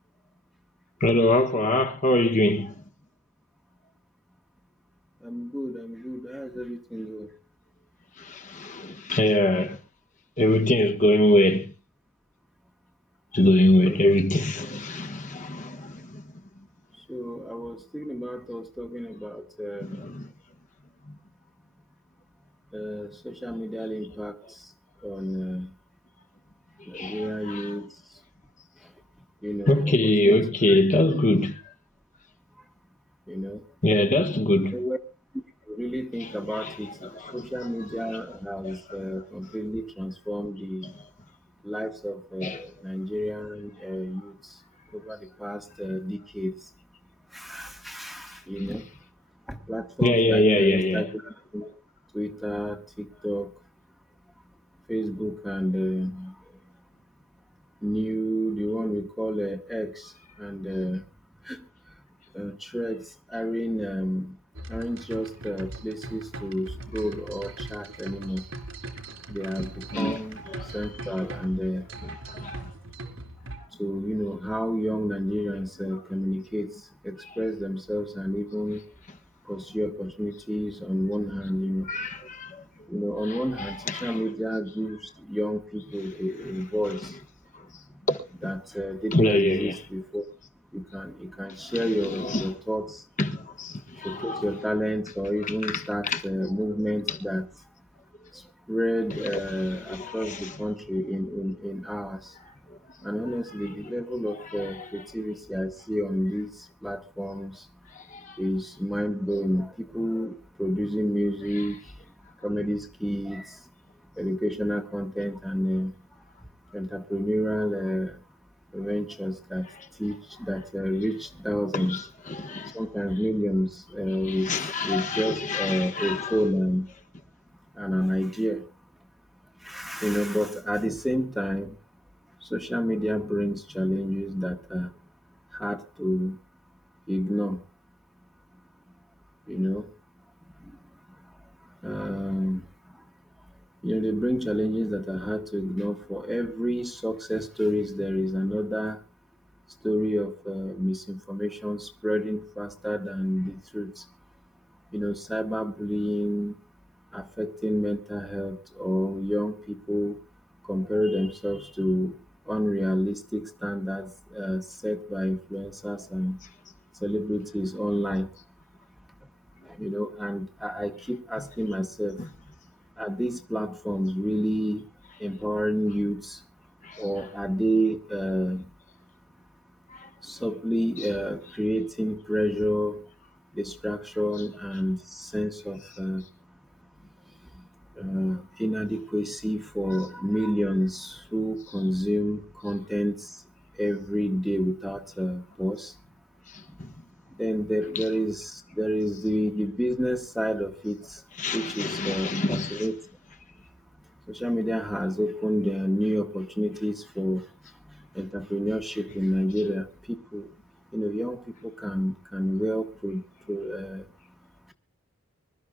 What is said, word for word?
Hello, how far? How are you doing? I'm good, I'm good. How's everything going? Yeah, everything is going well. It's going well. Everything. So I was thinking about us talking about uh, uh, social media impacts on uh, Nigerian youth, you know, Okay, opportunity, okay, that's good. you know. Yeah, that's So good. when you really think about it, social media has uh, completely transformed the lives of uh, Nigerian uh, youths over the past uh, decades, you know. Yeah, Platforms yeah, like yeah, uh, yeah, yeah. Instagram, Twitter, TikTok, Facebook, and uh, new the one we call uh, X and uh, uh, Threads aren't um, aren't just uh, places to scroll or chat anymore. They have become central and uh, to you know how young Nigerians uh, communicate, express themselves, and even pursue opportunities. On one hand, you know, you know, on one hand, social media gives young people a, a voice that uh, didn't Yeah, yeah, yeah. exist before. You can you can share your your thoughts, showcase your talents, or even start uh, movements that spread uh, across the country in, in, in hours. And honestly, the level of uh, creativity I see on these platforms is mind blowing. People producing music, comedy skits, educational content, and uh, entrepreneurial uh, ventures that teach that uh, reach thousands, sometimes millions, uh, with with just uh, a phone and, and an idea. You know, but at the same time, social media brings challenges that are hard to ignore. You know, um, you know they bring challenges that are hard to ignore. For every success stories, there is another story of uh, misinformation spreading faster than the truth. You know, cyberbullying affecting mental health or young people compare themselves to unrealistic standards uh, set by influencers and celebrities online. You know, and I, I keep asking myself, are these platforms really empowering youths or are they uh, subtly uh, creating pressure, distraction, and sense of uh, uh, inadequacy for millions who consume content every day without a pause? Then there, there is there is the, the business side of it, which is uh, fascinating. Social media has opened uh, new opportunities for entrepreneurship in Nigeria. People, you know, young people can can well pro, pro, uh,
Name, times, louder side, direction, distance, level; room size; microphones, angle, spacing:
voice 1, 1.0-2.7 8.2-9.8 10.4-11.7 13.3-16.2 19.8-20.3 26.9-27.7 29.7-31.6 33.8-34.8 36.2-36.7 37.1-37.5 38.6-38.7 42.4-42.6 50.0-51.1 69.6-70.2 70.5-70.7 72.3-72.7 81.9-82.6 83.3-84.2 88.1-88.5 89.1-89.8 92.2-92.4 93.2-94.4 95.6-96.2 99.9-100.5 108.3-108.4 121.7-122.0 122.3-122.7 124.3-126.3 172.2-172.3 176.8-177.0 196.8-196.9 201.4-202.8, left 1 dB, 35° left, 1.5 m, -24 dB
voice 2, 5.2-7.3 13.8-14.0 17.1-20.0 22.7-24.3 25.0-25.7 26.9-27.8 29.4-29.9 30.2-30.4 30.9-31.0 31.4-31.5 33.3-33.6 34.7-35.0 35.7-40.9 41.6-44.3 44.9-46.6 47.3-48.9 49.5-51.7 52.1-53.5 54.9-56.3 57.8-60.1 60.4-61.0 61.5-61.6 62.3-63.0 63.3-64.4 64.7-68.4 69.3-70.4 70.7-71.9 73.8-76.7 77.0-78.8 79.5-81.9 82.9-85.0 85.3-87.1 88.4-90.2 90.7-93.0 94.0-97.5 98.7-102.2 103.0-106.5 106.8-107.6 108.4-111.8 112.4-113.5 114.2-115.9 116.7-118.1 118.7-119.7 120.0-122.0 122.7-126.9 127.8-128.6 129.6-131.7 132.5-134.9 135.5-136.4 137.1-137.6 139.5-139.9 141.8-142.6 143.8-149.0 149.8-154.0 154.9-156.5 157.1-160.2 160.7-162.1 162.5-166.4 167.0-168.3 169.7-172.2 173.0-174.8 175.2-176.4 177.0-178.6 180.2-183.0 183.5-186.2 188.0-193.3 193.8-195.9 197.4-201.2 201.5-203.0 204.3-207.4 208.1-210.5 210.9-214.0, equal, ahead, 1.4 m, -29 dB
sound 1, 64.6-73.6, right 2 dB, 80° right, 3.7 m, -40 dB
25.0 x 13.5 x 2.4 m
head